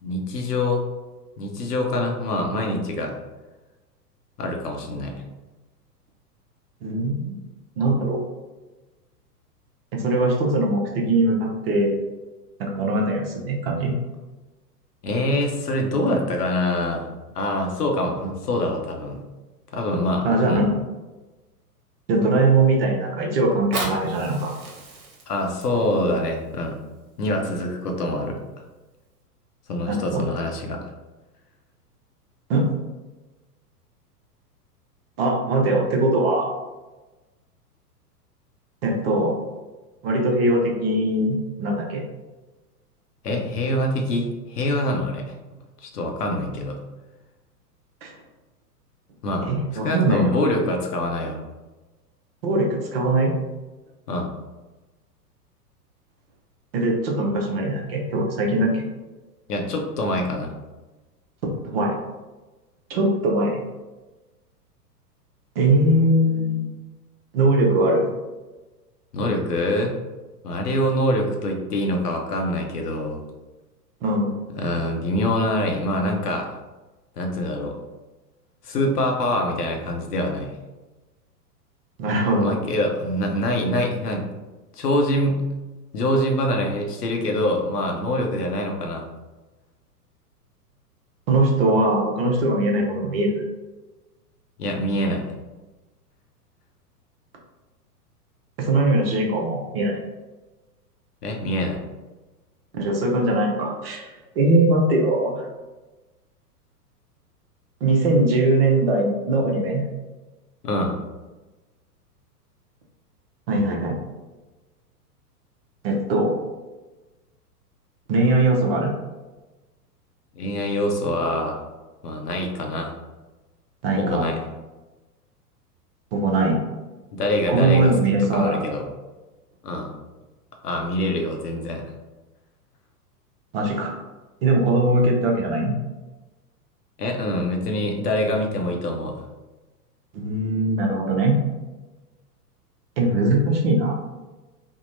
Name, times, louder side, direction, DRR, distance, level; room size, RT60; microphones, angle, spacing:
voice 1, 0.0-0.8 1.4-3.1 4.4-5.2 15.0-17.1 17.3-19.2 19.7-20.7 25.3-26.8 27.2-28.4 29.7-30.8 43.2-45.2 45.8-46.8 49.2-49.5 49.8-51.4 54.1-54.3 59.5-60.5 69.1-69.9 70.4-73.2 74.6-76.5 77.2-77.7 78.6-80.5 82.4-84.2 84.7-85.4 85.9-89.1 94.6-95.2 101.2-101.8 110.6-111.0 120.3-121.6 122.0-122.9 124.0-124.4 127.1-127.9 128.3-128.8 129.6-129.9 130.6-131.8 137.0-139.2, left 1 dB, 75° left, 2 dB, 0.7 m, -25 dB
voice 2, 6.8-7.4 7.8-8.2 9.9-11.9 12.6-13.9 20.2-20.7 22.1-24.5 29.9-30.3 32.5-32.7 35.2-36.5 38.8-39.4 40.0-42.0 48.0-48.1 49.4-50.3 52.4-53.3 56.7-58.8 61.4-62.0 62.9-63.6 65.6-66.6 67.3-68.1 74.0-74.4 82.0-82.5 91.3-93.4 98.6-100.0 102.7-105.5 107.8-109.9 113.5-114.0 115.8-116.3 118.1-118.9 123.8-124.4 126.1-126.6 127.5-128.6 133.5-134.0 134.4-135.8 140.1-141.4 143.0-144.0, right 2 dB, 40° right, 1 dB, 0.6 m, -21 dB
Fire, 23.5-28.4 29.1-29.2, right 2 dB, 65° right, 0.9 m, -36 dB
3.5 x 2.0 x 2.6 m, 1.2 s
figure-of-eight pair, 105°, 48 cm